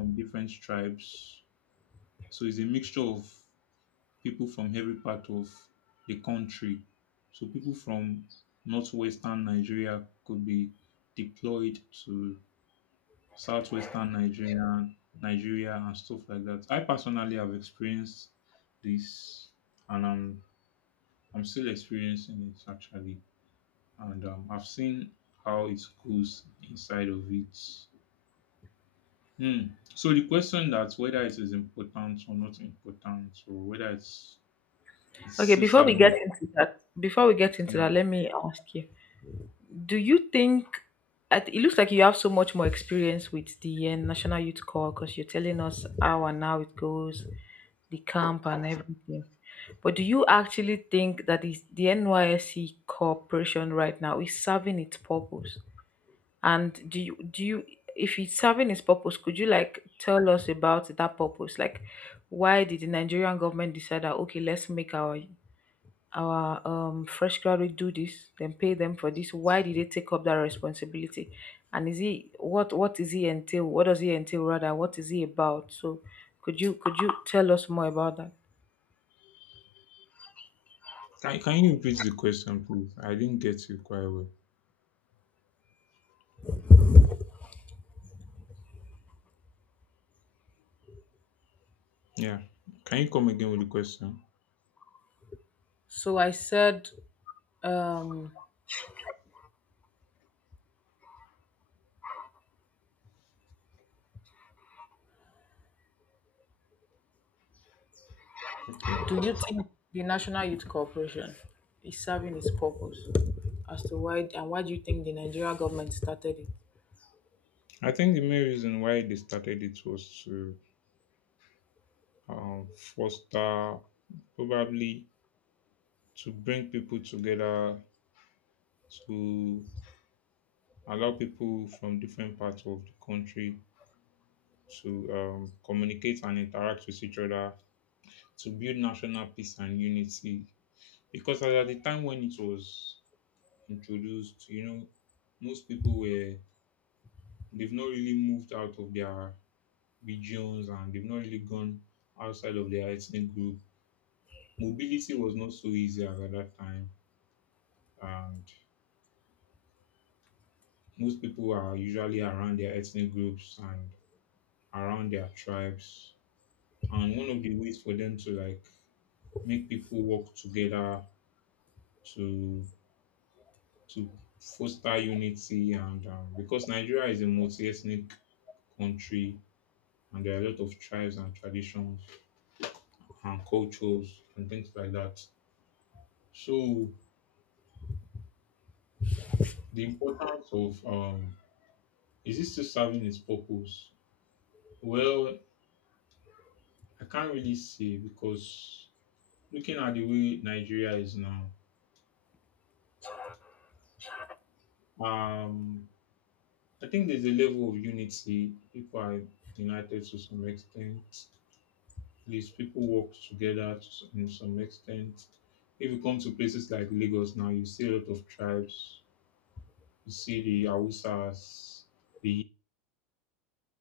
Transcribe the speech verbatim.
from different tribes. So it's a mixture of people from every part of the country. So people from northwestern Nigeria could be deployed to southwestern Nigeria, Nigeria, and stuff like that. I personally have experienced this, and I'm I'm still experiencing it actually, and um, I've seen how it goes inside of it. Hmm. So the question that whether it is important or not important, or whether it's it's Okay, before we get suitable. into that, before we get into that, let me ask you: do you think at- it looks like you have so much more experience with the uh, National Youth Corps because you're telling us how and how it goes, the camp and everything. But do you actually think that is the N Y S C corporation right now is serving its purpose? And do you do you if it's serving its purpose, could you like tell us about that purpose? Like why did the Nigerian government decide that okay, let's make our our um fresh graduate do this, then pay them for this? Why did they take up that responsibility? And is he what what is he entail? What does he entail rather? What is he about? So could you could you tell us more about that? Can, can you repeat the question, please? I didn't get you quite well. Yeah. Can you come again with the question? So I said um Okay. do you think the National Youth Corporation is serving its purpose as to why and why do you think the Nigerian government started it? I think the main reason why they started it was to um, foster, probably to bring people together, to allow people from different parts of the country to um, communicate and interact with each other, to build national peace and unity. Because at the time when it was introduced, you know, most people were, they've not really moved out of their regions, and they've not really gone outside of their ethnic group. Mobility was not so easy as at that time, and most people are usually around their ethnic groups and around their tribes. And one of the ways for them to like make people work together to to foster unity, and um, because Nigeria is a multi-ethnic country, and there are a lot of tribes and traditions and cultures and things like that. So the importance of um is it still serving its purpose? Well, I can't really say, because looking at the way Nigeria is now, um I think there's a level of unity. People are united to some extent. At least people work together to some, in some extent. If you come to places like Lagos now, you see a lot of tribes. You see the Hausas, the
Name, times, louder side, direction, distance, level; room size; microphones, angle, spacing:
voice 1, 0.0-1.4 2.3-3.4 4.2-5.6 6.0-6.8 7.3-10.7 11.2-12.4 13.4-18.3 18.8-19.5 19.9-20.4 21.3-23.2 24.0-25.1 25.4-27.9 29.4-34.4 35.2-36.2 37.7-37.9 48.2-48.4 48.7-48.8 79.2-80.0 81.2-84.3 92.1-92.5 92.9-94.2 98.3-98.4 108.7-109.1 117.7-120.6 122.3-123.8 124.1-125.0 126.2-127.8 128.9-129.9 130.9-133.6 134.7-137.5 138.0-140.5 140.8-143.0 143.7-144.9 145.4-146.4 147.5-149.3 150.0-151.8 152.2-153.6 154.6-156.9 158.0-158.6 161.0-163.9 164.7-166.1 166.9-168.6 169.4-171.1 172.0-172.7 173.9-178.2 178.8-179.4 180.1-182.2 182.6-182.8 183.2-185.3 186.3-186.9 189.7-191.3 192.2-193.9 194.8-195.4 197.0-198.9 199.5-201.5 205.0-205.9 206.8-209.3 209.6-211.3 212.3-215.2 215.8-219.0 220.1-221.8 222.2-222.4, left 14 dB, 60° left, 0.6 m, -32 dB
voice 2, 35.1-36.7 37.0-38.8 39.3-40.6 41.3-47.4 48.1-48.8 49.1-55.6 56.4-57.6 58.0-59.7 60.0-65.3 66.1-78.3 80.2-80.5 80.8-81.1 86.4-87.2 95.9-96.8 97.6-98.3 98.7-99.1 102.0-102.3 108.3-109.6 109.9-111.4 111.8-113.3 113.7-116.5 145.8-146.0 169.4-169.5 189.0-189.5 203.0-203.3 204.0-204.3, left 5 dB, 20° left, 0.7 m, -27 dB
8.7 x 5.9 x 3.2 m
hypercardioid pair, 85°, 7 cm